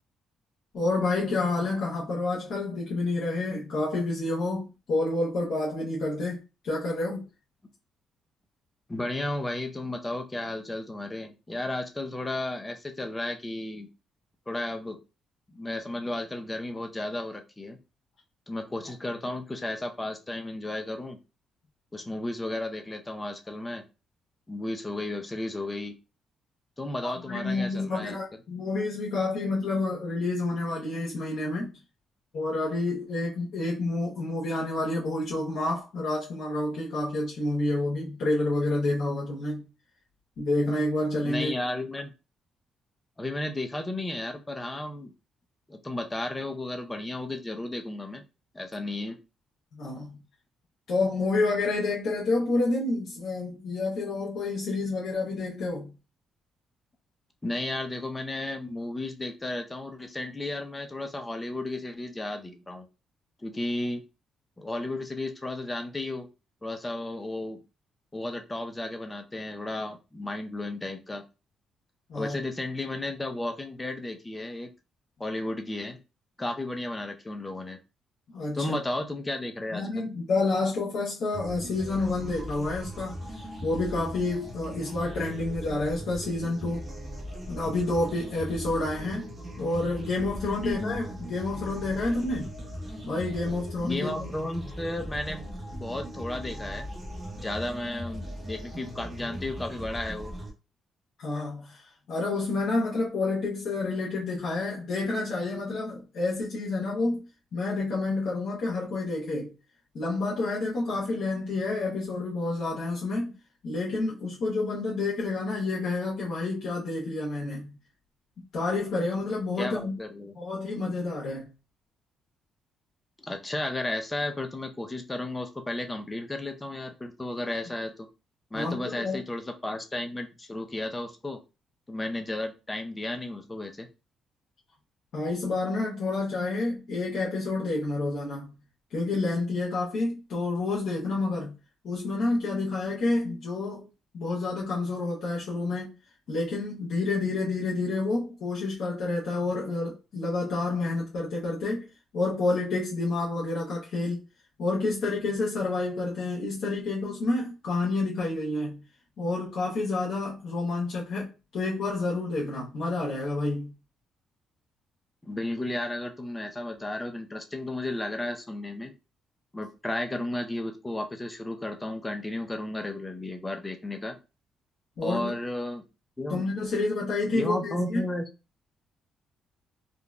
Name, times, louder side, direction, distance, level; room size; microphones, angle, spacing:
voice 1, 0.7-7.3 27.0-31.8 32.3-39.7 40.4-41.5 49.7-50.2 50.9-55.9 72.1-72.4 78.3-78.8 79.7-83.1 83.6-86.8 87.5-89.3 89.6-92.5 93.0-94.3 101.2-107.2 107.5-109.5 109.9-113.3 113.6-117.7 118.5-119.9 120.4-121.5 128.5-129.2 135.1-138.5 138.9-141.5 141.8-143.8 144.1-145.9 146.3-151.9 152.1-154.2 154.6-158.8 159.2-163.7 175.0-175.3 176.3-178.1, left 2 dB, 70° left, 1.0 m, -29 dB
voice 2, 8.9-13.9 14.5-15.0 15.5-17.8 18.5-21.2 21.9-23.8 24.5-26.0 26.8-28.2 41.2-42.1 43.2-45.1 45.7-48.2 48.5-49.2 57.4-62.9 63.4-64.0 64.6-66.3 66.6-67.6 68.1-71.2 72.1-74.7 75.2-76.0 76.4-77.8 78.5-80.0 90.6-91.0 93.8-96.9 97.4-100.3 119.6-120.3 123.3-128.1 128.5-131.4 131.9-133.9 165.2-168.9 169.5-174.2 175.0-175.8 176.2-176.4 177.3-178.2, left 1 dB, 15° left, 0.6 m, -33 dB
sound 1, 81.3-100.5, equal, 35° right, 0.9 m, -39 dB
3.8 x 2.4 x 2.2 m
cardioid pair, 90°, 0 cm